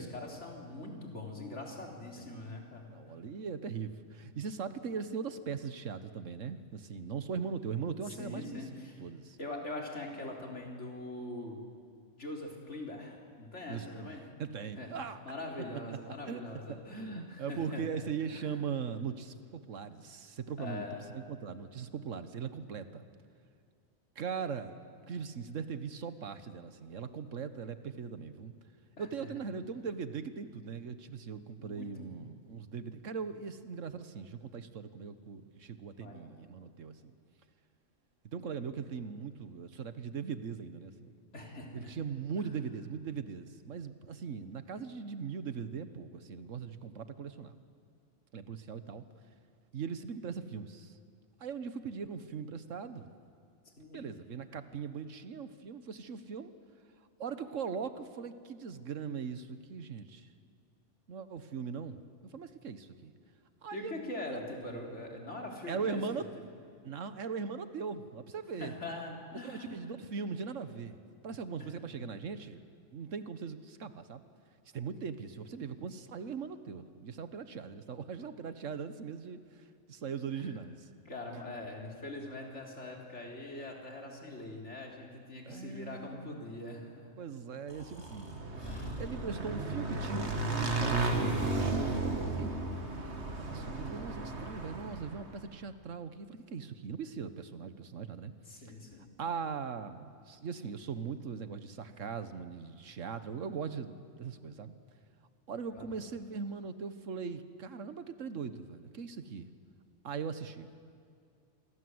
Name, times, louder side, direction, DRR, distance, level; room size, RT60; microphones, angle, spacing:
voice 1, 0.0-2.9 8.1-9.0 9.4-11.6 12.2-14.2 14.8-14.9 15.2-18.0 18.3-18.5 20.6-21.1 29.0-29.4 31.6-32.3 36.0-36.3 41.3-41.9 53.8-54.0 63.7-66.2 68.6-70.0 71.6-71.9 80.3-80.6 81.1-87.1 88.7-89.0 98.5-99.1 105.7-105.9, left 2 dB, 65° left, 0 dB, 4.0 m, -43 dB
voice 2, 2.9-8.6 9.0-9.4 13.7-15.2 15.9-16.4 16.7-20.8 21.1-23.0 24.2-24.8 25.1-28.5 29.0-37.1 38.3-41.1 41.7-47.5 48.3-49.0 49.7-50.9 51.4-53.1 53.9-56.5 57.2-60.3 61.1-62.0 62.3-63.1 63.6-63.9 65.7-66.3 66.8-68.7 69.4-72.6 72.9-74.2 74.7-80.9 85.4-86.4 87.2-88.6 89.0-92.5 93.5-98.3 99.2-104.7 105.5-109.5 110.0-110.7, right 6 dB, 85° right, 11 dB, 1.5 m, -40 dB
Breathing, 87.7-92.8, left 1 dB, 25° left, 4.1 m, -48 dB
Motorcycle / Engine, 88.0-95.4, right 2 dB, 60° right, 2.4 m, -34 dB
27.0 x 22.5 x 7.9 m, 2.3 s
omnidirectional pair, 1.3 m